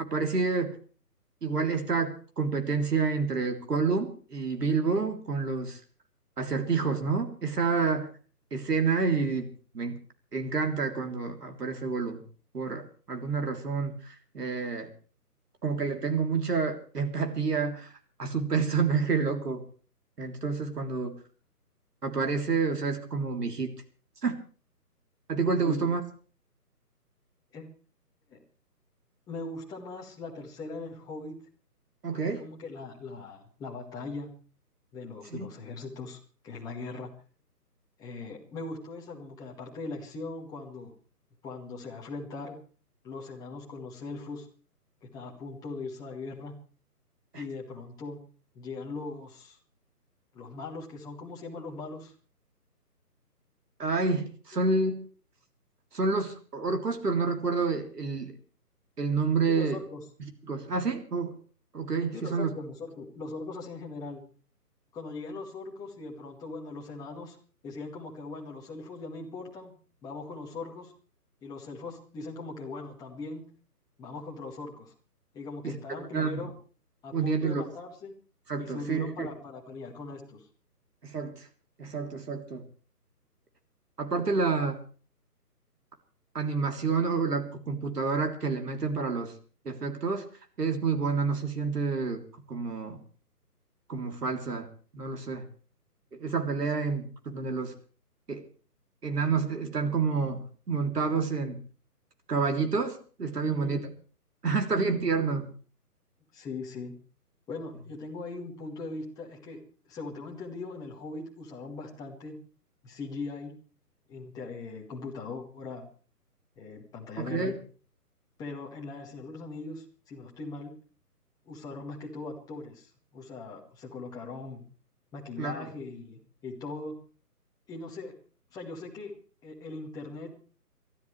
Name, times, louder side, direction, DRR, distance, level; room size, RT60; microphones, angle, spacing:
voice 1, 0.1-0.8 1.4-5.8 6.4-8.1 8.5-10.0 10.3-12.2 12.5-14.9 15.6-17.9 18.2-19.6 20.2-21.2 22.0-23.8 24.2-24.4 25.3-26.0 32.0-32.4 35.3-35.5 47.3-47.4 53.8-54.9 55.9-58.4 59.0-59.8 60.2-61.4 61.7-62.5 75.6-76.4 77.1-77.6 78.5-79.3 81.0-81.5 81.8-82.6 84.0-84.8 86.4-89.3 89.7-90.3 90.6-93.0 93.9-94.7 94.9-95.5 96.1-97.7 98.3-98.5 99.0-101.6 102.3-103.8 104.4-105.5 117.2-117.5 125.4-125.7, right 4 dB, 75° right, 5 dB, 3.4 m, -29 dB
voice 2, 29.3-31.4 32.2-34.3 34.9-36.2 36.4-37.1 38.0-40.9 41.4-42.6 43.0-44.5 45.0-46.6 47.4-48.2 48.5-49.6 50.3-52.1 59.5-60.0 62.1-64.2 64.9-67.4 67.6-69.7 70.0-70.9 71.4-73.5 74.0-74.9 75.3-76.5 77.0-78.1 78.6-80.4 103.4-103.8 106.3-106.9 107.5-112.4 112.8-113.6 114.1-115.8 116.6-117.6 118.4-120.8 121.5-124.7 125.1-127.0 127.7-128.1 128.5-129.1 129.4-130.3, left 3 dB, 10° left, -2 dB, 2.0 m, -40 dB
29.5 x 13.0 x 3.3 m, 0.39 s
figure-of-eight pair, 155°, 48 cm